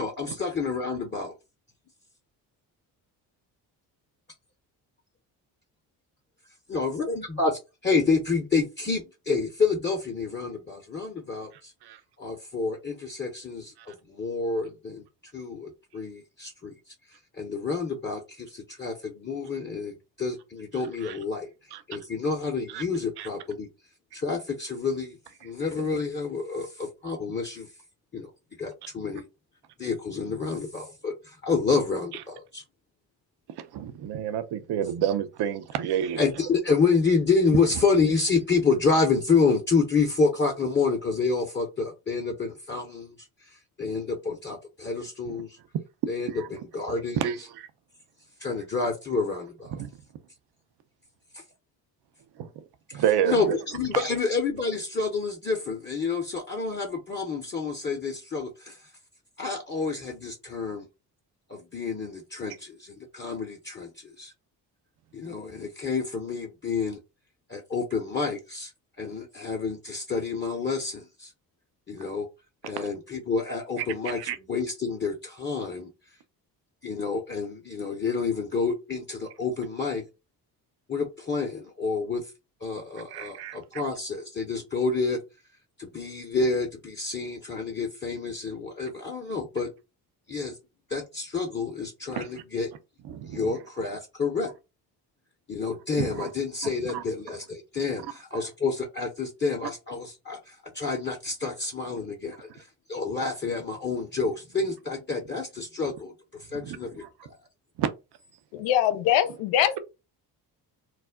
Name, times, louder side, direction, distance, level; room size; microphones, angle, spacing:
voice 1, 0.0-1.4 6.7-11.7 12.2-15.0 15.3-16.7 17.4-21.5 21.9-23.7 24.1-25.2 25.4-27.7 28.1-28.3 28.6-29.2 29.8-32.6 36.2-43.2 43.8-45.6 46.1-46.4 46.7-47.3 48.4-49.8 51.3-51.4 52.9-58.8 59.4-60.9 61.5-64.3 65.1-67.0 67.5-68.7 69.0-71.3 71.9-72.3 72.6-74.2 74.5-75.9 76.8-80.0 80.9-82.2 82.6-85.2 85.8-89.7 90.3-90.6 90.9-92.7 93.3-94.5 95.5-107.0 107.3-107.4, left 4 dB, 25° left, 0.8 m, -28 dB
voice 2, 33.7-36.2 46.3-46.5 47.2-47.7 49.8-49.9 52.4-52.5 52.9-53.4 74.2-74.4 83.1-83.6 92.2-92.3 93.1-93.5 96.0-96.3 96.9-97.0 106.5-106.8 107.8-107.9, right 10 dB, 60° right, 0.6 m, -29 dB
voice 3, 108.5-109.8, left 11 dB, 80° left, 0.6 m, -23 dB
2.4 x 2.0 x 3.5 m
supercardioid pair, 55°, 46 cm